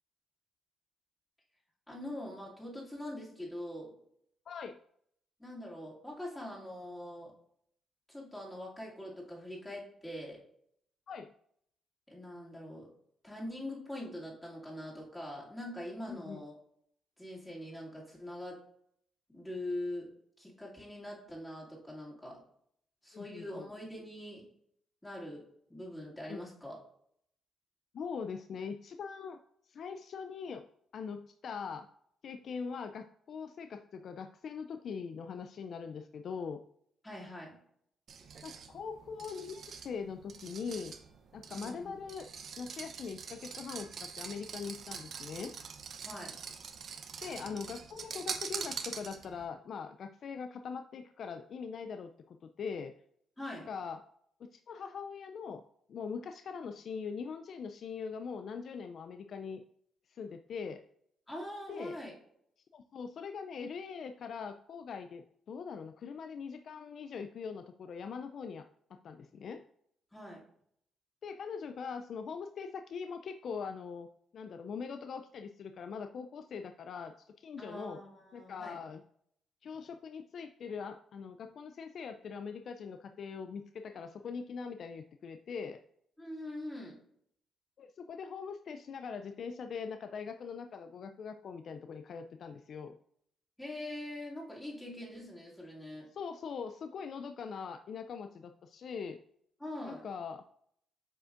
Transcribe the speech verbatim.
あの、まあ、唐突なんですけど、はい。なんだろう、若さん、あの、ちょっとあの、若い頃とか振り返って、はい。えなんだろう、ターニングポイントだったのかなとか、なんか今うんうん。の人生になんかつながるきっかけになったなとか、なんか、そういうんうんうん。う思い出になる部分ってありうん。ますか？そうですね。一番最初に、あの、来た経験は学校生活というか学生の時の話になるんですけど、はいはい。私、高校にねん生の時に、なんか丸々夏休みいっかげつはんを使ってアメリカに行ったんですね。はい。で、あの、学校の語学留学とかだったら、まあ、学生が固まっていくから意味ないだろうってことで、なんはい。か、うちの母親の、もう昔からの親友、日本人の親友がもう何十年もアメリカに住んでて、ああ、はで、い。そうそう、それがね、エルエー から郊外で、どうだろうな、車でにじかん以上行くようなところ、山の方にああったんですね。はい。で、彼女が、そのホームステイ先も結構、あの、なんだろう、揉め事が起きたりするから、まだ高校生だから、ちょっと近所の、なんああ、はい。か、教職についてる、あ、あの、学校の先生やってるアメリカ人の家庭を見つけたから、そこに行きな、みたいに言ってくれて、うんうんうん。でそこでホームステイしながら自転車で、なんか大学の中の語学学校みたいなところに通ってたんですよ。へえ、なんかいい経験ですね、それね。そうそう、すごいのどかな田舎町だったし、なんはか、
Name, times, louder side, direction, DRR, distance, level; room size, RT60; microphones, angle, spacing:
voice 1, 1.9-3.9 5.4-7.3 8.1-10.4 12.1-12.9 13.2-16.5 17.2-18.6 19.3-20.1 20.4-22.4 23.0-24.4 25.0-25.4 25.7-26.8 37.0-37.6 41.5-42.0 46.0-46.3 53.4-53.7 61.3-62.1 70.1-70.4 77.6-78.8 86.2-87.0 93.6-96.1 99.6-100.0, left 1 dB, 10° left, -4 dB, 2.4 m, -43 dB
voice 2, 4.5-4.8 11.1-11.3 16.1-16.4 23.1-23.7 26.3-26.4 27.9-29.4 29.6-30.7 30.9-31.9 32.2-36.6 38.4-40.9 41.3-42.2 42.6-45.5 47.2-52.9 53.5-54.0 54.4-55.6 55.9-59.6 60.1-60.8 61.7-62.0 62.7-68.6 69.0-69.6 71.2-74.1 74.3-78.0 78.3-79.0 79.6-85.8 87.8-93.0 96.1-99.2 99.8-100.4, left 6 dB, 60° left, 7 dB, 0.3 m, -42 dB
sound 1, 38.1-49.5, right 6 dB, 55° right, 0.7 m, -44 dB
7.7 x 5.0 x 2.5 m, 0.69 s
cardioid pair, 90°, 0 cm